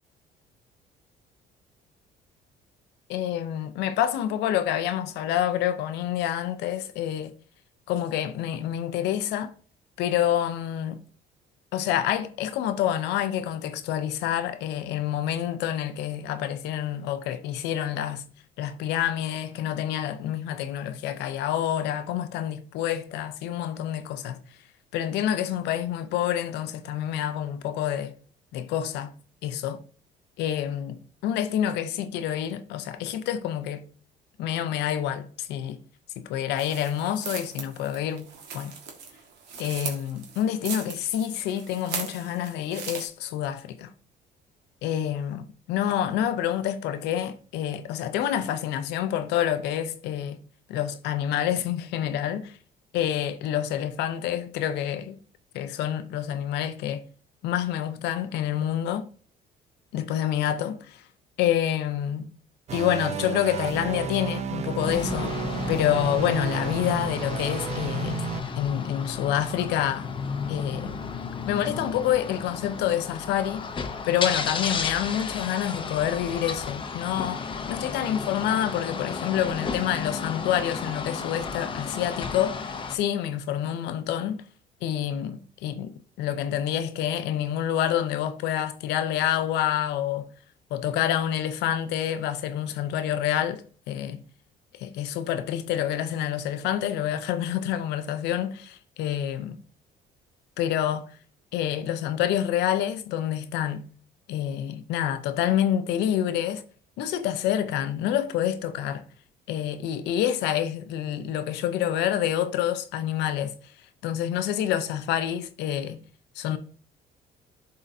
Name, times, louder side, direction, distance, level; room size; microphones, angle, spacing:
voice 1, 3.1-7.3 7.9-9.5 10.0-11.0 11.7-18.2 18.6-24.4 24.9-28.1 28.5-29.2 29.4-29.8 30.4-33.9 34.4-35.8 36.2-38.3 38.5-38.7 39.6-43.9 44.8-50.4 50.7-52.6 52.9-55.2 55.5-57.1 57.4-59.1 59.9-61.0 61.4-62.3 62.7-65.4 65.7-68.2 68.6-70.1 70.5-70.9 71.5-73.7 74.0-77.4 77.7-84.4 84.8-90.3 90.7-94.2 94.8-99.6 100.6-101.1 101.5-103.9 104.3-106.6 107.0-109.1 109.5-113.6 114.0-116.0 116.4-116.6, left 10 dB, 85° left, 0.7 m, -27 dB
sound 1, 36.6-43.1, right 6 dB, 85° right, 1.5 m, -38 dB
sound 2, 62.7-68.4, right 7 dB, 40° right, 0.6 m, -32 dB
sound 3, 64.8-82.9, left 5 dB, 30° left, 0.7 m, -33 dB
11.5 x 3.8 x 2.7 m
cardioid pair, 110°, 17 cm